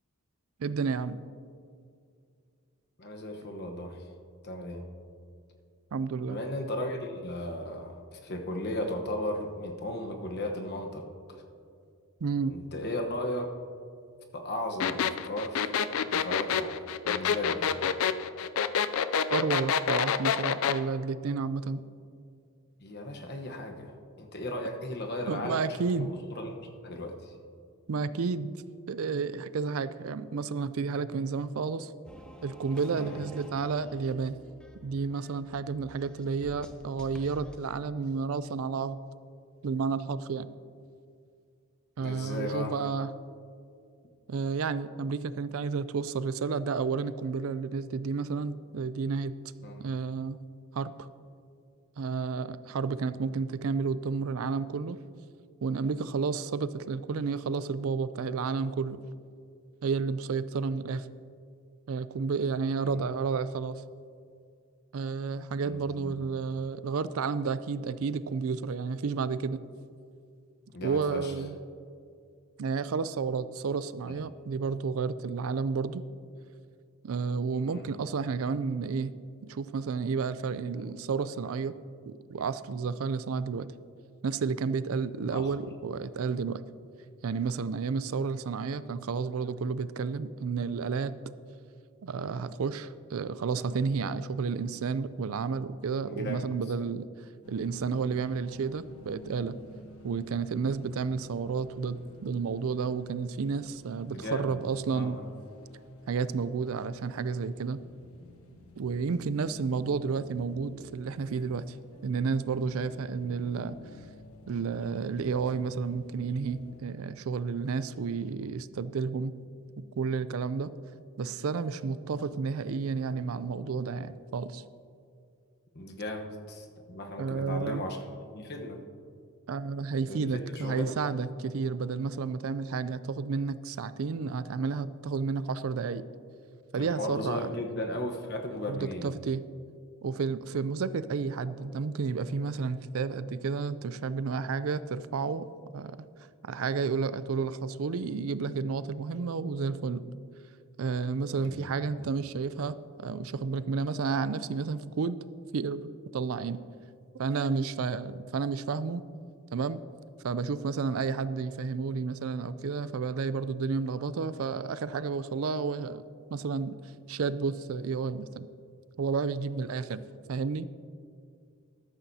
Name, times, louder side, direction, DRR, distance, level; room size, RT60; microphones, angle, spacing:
voice 1, 0.6-1.2 5.9-6.4 12.2-12.5 19.3-21.8 25.3-26.1 27.9-28.5 28.9-31.9 32.4-34.4 34.8-39.0 39.6-40.5 42.0-43.1 44.3-49.3 49.8-50.4 50.7-51.1 52.0-55.0 55.6-59.0 59.8-61.1 61.9-63.8 64.9-69.6 70.8-71.6 72.6-76.0 77.0-79.1 79.5-81.7 82.1-83.7 84.2-86.6 87.2-91.1 92.0-97.1 97.5-99.6 100.0-105.2 106.1-107.8 108.8-111.7 112.0-113.8 114.5-119.3 120.0-120.7 121.2-124.6 127.2-127.8 129.5-136.0 136.7-137.4 138.7-139.4 140.0-145.5 145.7-146.0 146.4-150.0 150.8-155.2 155.5-156.6 157.1-159.0 159.5-159.8 160.2-166.0 166.3-166.8 167.1-168.5 169.0-170.0 170.3-170.7, right 5 dB, 70° right, 15 dB, 0.4 m, -31 dB
voice 2, 3.0-4.1 4.4-4.9 6.3-11.4 12.5-13.5 14.3-15.7 16.1-18.0 22.8-27.3 32.9-33.2 42.0-42.7 49.6-49.9 62.8-63.0 65.6-66.2 70.7-71.3 74.0-74.1 77.7-77.9 85.3-85.5 96.1-96.5 104.1-104.6 104.9-105.3 125.7-128.0 128.3-128.8 130.1-130.2 130.5-131.0 136.7-139.1 151.3-151.7, left 1 dB, 45° left, 3 dB, 1.1 m, -36 dB
sound 1, 14.8-20.8, left 7 dB, 65° left, 0.4 m, -27 dB
sound 2, 32.1-37.5, equal, 5° left, 0.6 m, -50 dB
sound 3, 97.4-116.8, left 1 dB, 85° left, 1.4 m, -52 dB
14.0 x 12.5 x 2.8 m, 2.3 s
head